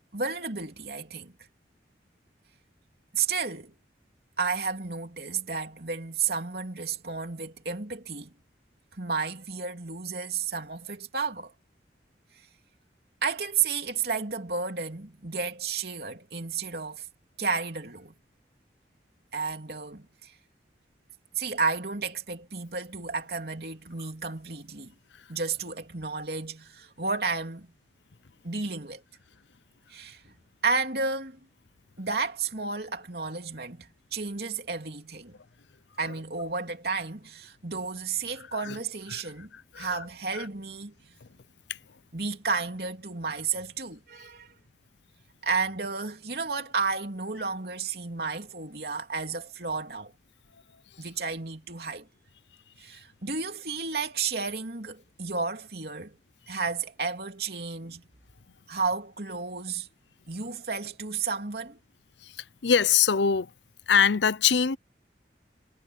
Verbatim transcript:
vulnerability, I think. Still, I have noticed that when someone responds with empathy, my fear loses some of its power. I can say it's like the burden gets shared instead of carried alone. And um, see, I don't expect people to accommodate me completely, just to acknowledge what I'm dealing with. And um, that small acknowledgement changes everything. I mean, over the time, those safe conversations have helped me be kinder to myself too. And uh, you know what? I no longer see my phobia as a flaw now, which I need to hide. Do you feel like sharing your fear has ever changed how close you felt to someone? Yes, so and the change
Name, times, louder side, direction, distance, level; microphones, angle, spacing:
voice 1, 0.1-1.3 3.1-3.7 4.4-8.3 8.9-11.5 13.2-17.0 17.4-18.1 19.3-20.3 21.3-24.9 25.3-27.7 28.4-29.0 29.9-30.3 30.6-31.4 32.0-35.4 36.0-39.5 39.8-40.9 42.1-44.5 45.4-50.1 51.0-52.1 52.8-56.2 56.5-58.0 58.7-59.9 60.3-61.8, right 4 dB, 60° right, 3.4 m, -32 dB
voice 2, 39.5-40.0 40.3-40.4 41.2-41.3 41.7-41.8 62.2-62.4 62.6-63.5 63.9-64.8, left 7 dB, 80° left, 0.7 m, -23 dB
head